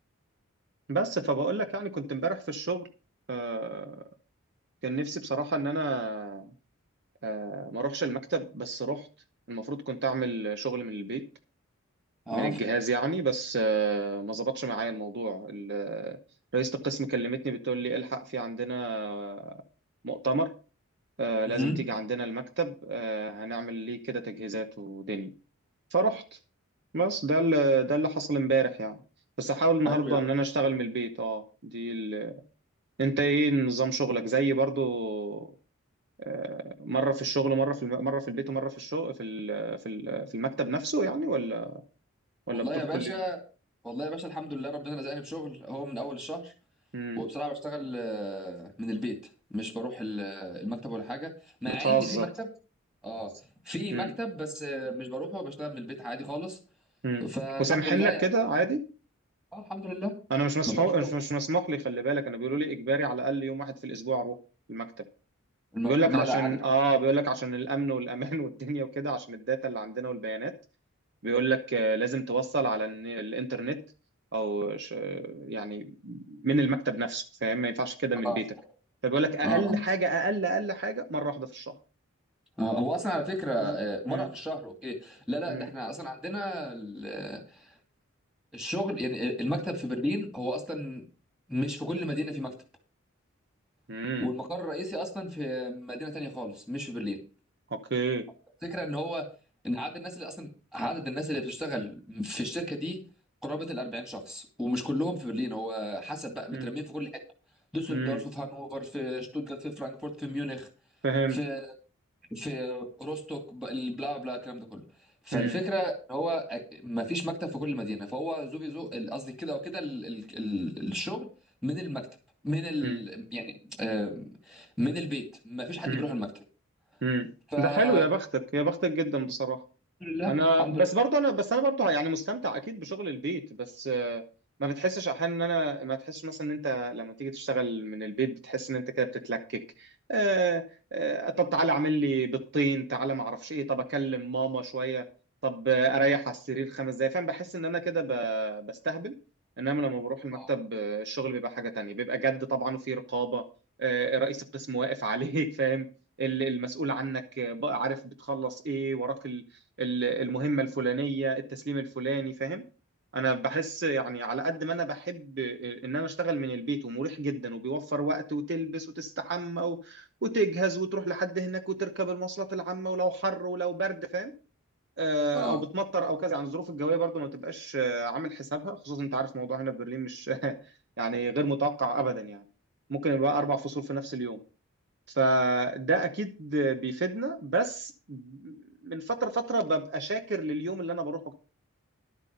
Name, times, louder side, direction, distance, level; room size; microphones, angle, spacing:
voice 1, 0.9-2.9 3.3-4.0 4.8-6.5 7.2-9.1 9.5-11.3 12.3-16.2 16.5-19.6 20.0-20.5 21.2-25.3 25.9-26.2 26.9-29.0 29.4-32.3 33.0-35.5 36.2-41.8 42.5-43.2 46.9-47.2 51.7-52.3 53.9-54.1 57.0-57.3 57.6-58.8 60.3-64.4 64.7-64.9 65.8-70.5 71.2-73.8 74.3-78.4 79.0-81.7 83.6-83.8 84.1-84.3 85.5-85.7 93.9-94.3 97.7-98.3 106.5-106.7 107.9-108.2 111.0-111.4 115.3-115.6 122.8-123.0 125.9-126.0 127.0-127.3 127.6-128.3 128.5-129.6 130.3-134.2 134.6-145.1 145.4-149.1 149.6-153.4 153.8-155.9 156.2-159.4 159.8-162.6 163.1-174.3 175.0-180.6 181.0-182.4 182.9-184.4 185.1-191.3, right 3 dB, 50° right, 0.9 m, -29 dB
voice 2, 12.3-12.6 21.4-21.8 29.8-30.2 42.5-43.4 43.8-46.5 47.2-49.2 49.5-51.3 51.6-52.5 53.0-53.3 53.7-56.6 57.2-58.3 59.5-60.1 60.7-61.1 65.7-66.7 78.2-78.4 79.4-79.8 82.6-87.7 88.5-91.0 91.5-92.5 94.2-97.2 98.6-99.3 99.6-103.0 103.4-107.2 107.7-110.7 111.3-111.7 112.3-114.8 115.3-121.3 121.6-122.1 122.4-126.3 127.5-128.0 130.0-130.8 150.3-150.5 175.3-175.6, equal, 5° right, 2.5 m, -33 dB
11.5 x 8.2 x 5.3 m
head